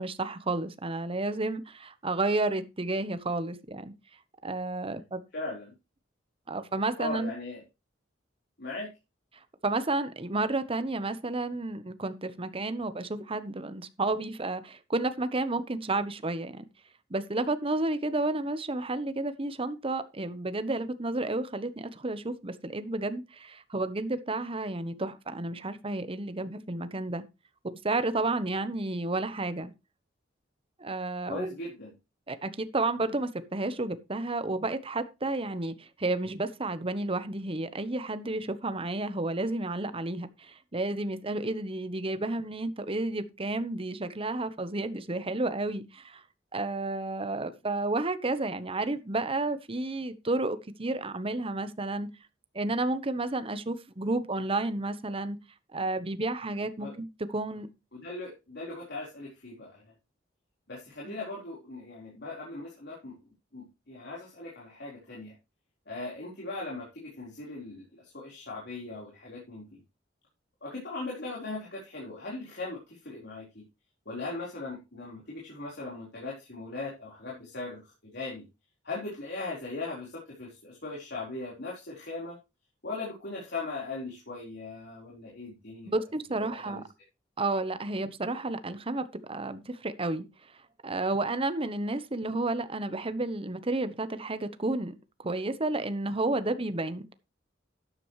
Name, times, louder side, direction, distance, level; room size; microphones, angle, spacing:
voice 1, 0.0-3.9 4.4-5.2 6.5-7.3 9.6-16.6 17.1-27.2 27.6-29.7 30.8-31.5 32.3-46.2 46.5-52.1 52.5-55.4 55.7-57.7 61.0-61.1 85.9-86.8 87.4-90.3 90.8-94.9 95.2-97.1, right 2 dB, 30° right, 1.0 m, -31 dB
voice 2, 5.3-5.7 7.0-7.6 8.6-8.9 31.2-31.9 56.8-56.9 57.9-59.8 60.7-63.2 63.5-65.3 65.9-69.8 70.6-73.6 74.1-77.8 78.1-78.5 78.8-82.4 82.8-85.9 86.4-86.8, left 2 dB, 60° left, 4.1 m, -39 dB
12.5 x 9.8 x 3.2 m
head